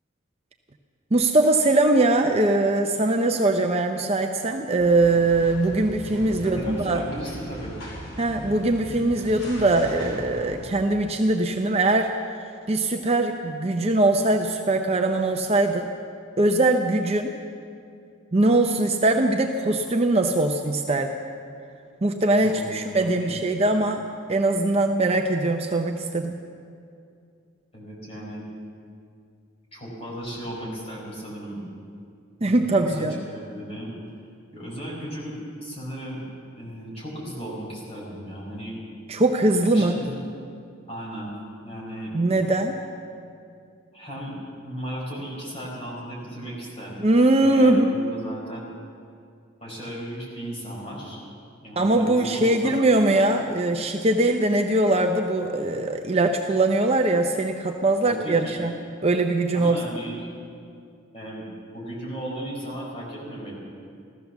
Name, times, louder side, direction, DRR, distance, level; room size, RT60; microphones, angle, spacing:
voice 1, 1.1-7.0 8.2-12.1 12.7-15.9 16.4-17.3 18.3-21.1 22.0-24.0 24.3-26.3 32.4-33.2 39.1-40.0 42.1-42.7 47.0-48.0 51.8-58.7 59.0-59.8, right 2 dB, 30° right, 4 dB, 0.6 m, -21 dB
sound 1, 4.8-10.7, equal, 85° left, 5.6 m, -39 dB
voice 2, 6.3-7.7 22.4-23.4 27.7-28.4 29.7-31.6 32.4-33.1 33.3-33.9 34.5-36.2 36.6-38.7 39.7-40.3 40.9-41.3 41.6-42.2 43.9-47.1 47.4-48.6 49.6-51.2 51.6-52.8 58.1-58.6 59.5-60.2 61.1-61.5 61.7-63.5, equal, 30° left, -5 dB, 4.7 m, -36 dB
15.5 x 13.5 x 7.0 m, 2.4 s
head